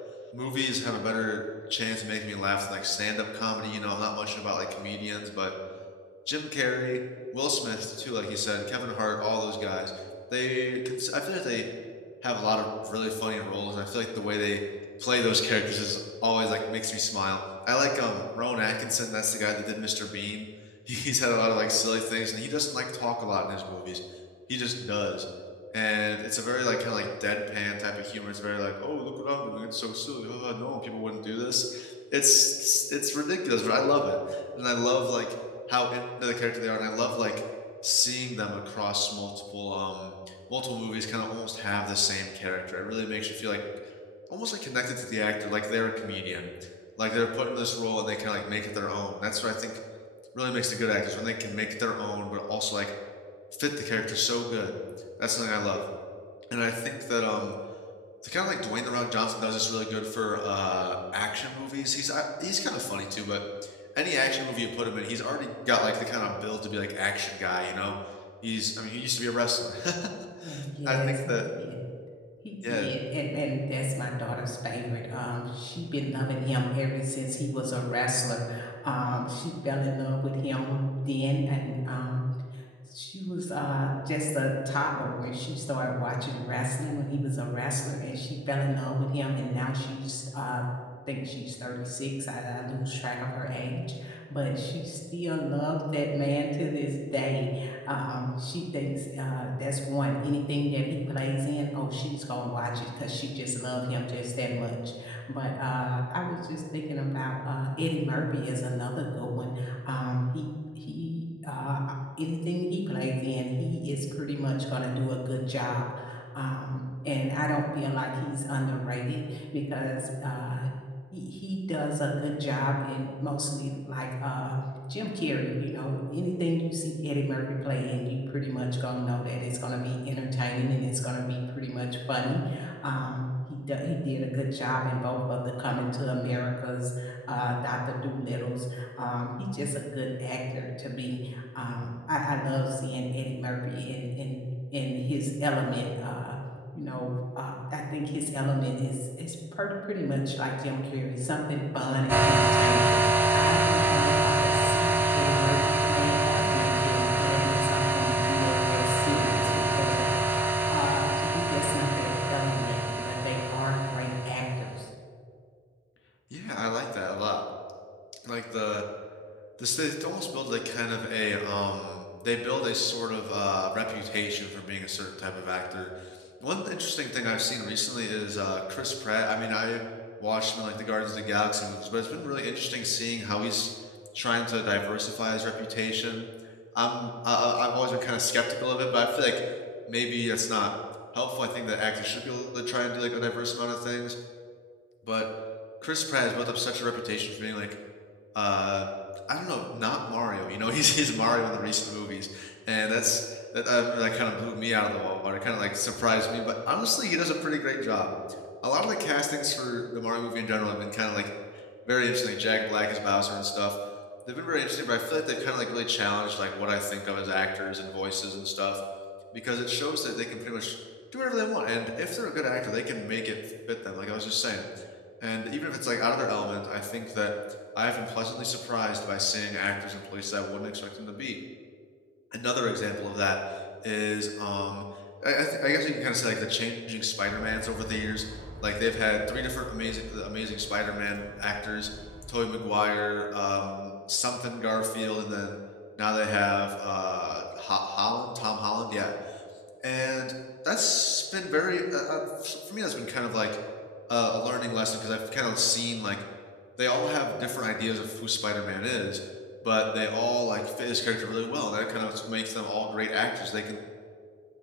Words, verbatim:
Movies have a better chance of making me laugh than like stand-up comedy. You know, I'm not much about like comedians, but Jim Carrey, Will Smith too, like you said, Kevin Hart, all those guys. They, I feel like they have a lot of really funny roles, and I feel like the way they play those characters is always like makes me smile. I like um Rowan Atkinson. That's the guy that did Mister Bean. He's had a lot of like silly things, and he doesn't like talk a lot in his movies. He just does, and it's a very like kind of like deadpan type of humor. It's very like, oh, look what I'm doing, it's so silly. Oh, no, people wouldn't do this. It's it's ridiculous, but I love it, and I love like how into the character they are, and I love like seeing them across multiple um multiple movies kind of almost have the same character. It really makes you feel like almost like connected to the actor, like they're a comedian, like they're put in this role and they can like make it their own. That's what I think really makes the good actors, when they can make it their own, but also like fit the character so good. That's something I love, and I think that um, the kind of like Dwayne the Rock Johnson does this really good for uh, action movies. He's uh, he's kind of funny too, but any action movie you put him in, he's already got like the kind of build to be like action guy. You know, he's I mean he used to be a wrestler. I think Yes, he that did. He yeah. did, and, and that's my daughter's favorite. Um, she been loving him ever since he was a wrestler. Um, she fell in love with him then, and um, she was uh, just a toddler when she started watching wrestling when he was a wrestler, and she fell in love with him. And now she's, uh, I think she's thirty-six. I, I lose track of her age, but she still loves that man to this day. Um, she thinks uh, that's one. Anything that he plays in, oh, she's gonna watch it because she just loves him just that much. But uh, I was just thinking about uh, Eddie Murphy is another good one. Um, he he uh, anything he plays in, he is pretty much gonna do a good job. Um, and I don't feel like he's underrated because uh, he, he does a good job in mostly like uh, Jim Carrey. You know, anything you see Eddie Murphy play in, you pretty much gonna know that it's gonna be entertaining and it's gonna be pretty much funny. Um, he, do, he did a good job in both of the Coming to Americas, uh, Doctor Doolittle's. Um, he's just a good actor to be. Um, I, I love seeing Eddie Murphy in in, in his element. Uh, you know, uh, I think his element is is per- pretty much like Jim Carrey, something fun and entertaining. I don't know if I could see Eddie Murphy playing or Jim Carrey playing something a little more serious because uh, to me that's not their element, but they are great actors. Yeah, I like that a lot. Like the this they almost build like kind of a um they build a sort of uh, reputation for being a certain type of actor. One interesting thing I've seen recently is uh, Chris Pratt. I mean, I watched him in like the Guardians of the Galaxy movies, but it's been really interesting seeing how he's trying to diversify his reputation. I'm, I, I've always been kind of skeptical of it, but I feel like maybe it's not helpful. I think that actors should be able to try and do like a diverse amount of things. But Chris Pratt has built up such a reputation for being like, uh, I don't know, not Mario. You know, he's he's Mario in the recent movies, and that's that, uh, that kind of blew me out of the water. It kind of like surprised me, but honestly, he does a pretty great job. A lot of the castings for the Mario movie in general have been kind of like very interesting. Like Jack Black as Bowser and stuff. They've been very interesting, but I feel like they've kind of like really challenged like what I think of as actors and voices and stuff, because it shows that they can pretty much do whatever they want, and if they're a good actor, they can make it fit them. Like I was just saying. And even if it's like out of their element, I think that I have been pleasantly surprised by seeing actors in places I wouldn't expect them to be. Another example of that is, um, I, I, th- I guess you can kind of say like the changing Spider-Mans over the years. Like they've had three different amazing, amazing Spider-Man actors: Tobey Maguire, um, something Garfield, and then now they have uh, Ho- Holland, Tom Holland. Yeah, and that's been very uh, uh, for me. That's been kind of like uh, a learning lesson because I've kind of seen like they all have different ideas of who Spider-Man is, but they all like fit his character really well. And that kind of makes them all great actors. They can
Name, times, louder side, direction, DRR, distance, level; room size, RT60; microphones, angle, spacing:
voice 1, 0.3-1.4 1.7-5.5 6.3-7.0 7.3-11.6 12.2-14.6 15.0-17.4 17.7-20.5 20.9-24.0 24.5-25.3 25.7-35.3 35.7-37.3 37.8-43.6 43.8-43.9 44.3-46.7 47.0-49.7 50.3-52.9 53.6-54.8 55.2-55.8 56.5-57.5 58.2-68.2 68.4-71.5 72.6-72.9 166.3-167.4 168.2-168.8 169.6-179.8 180.2-183.7 184.1-186.3 186.7-189.3 189.9-190.7 191.1-194.2 195.1-195.3 195.8-197.7 198.3-198.9 199.3-208.1 208.6-211.3 211.5-213.8 214.3-218.8 219.3-220.8 221.1-223.4 223.7-224.9 225.2-227.3 227.8-231.4 232.3-234.8 235.2-238.3 238.6-241.9 242.3-245.6 246.0-249.4 249.8-250.3 250.6-253.5 254.1-256.2 256.8-259.2 259.6-263.8, left 4 dB, 80° left, 4 dB, 0.5 m, -29 dB
voice 2, 70.4-71.7 72.4-82.2 82.5-90.6 91.1-120.7 121.1-124.6 124.9-146.4 146.7-164.9, equal, 25° left, 0 dB, 1.0 m, -31 dB
sound 1, 152.1-164.7, right 2 dB, 10° right, 0.3 m, -25 dB
Bus, 237.2-242.4, equal, 75° right, 1.3 m, -44 dB
8.8 x 8.4 x 2.5 m, 2.1 s
head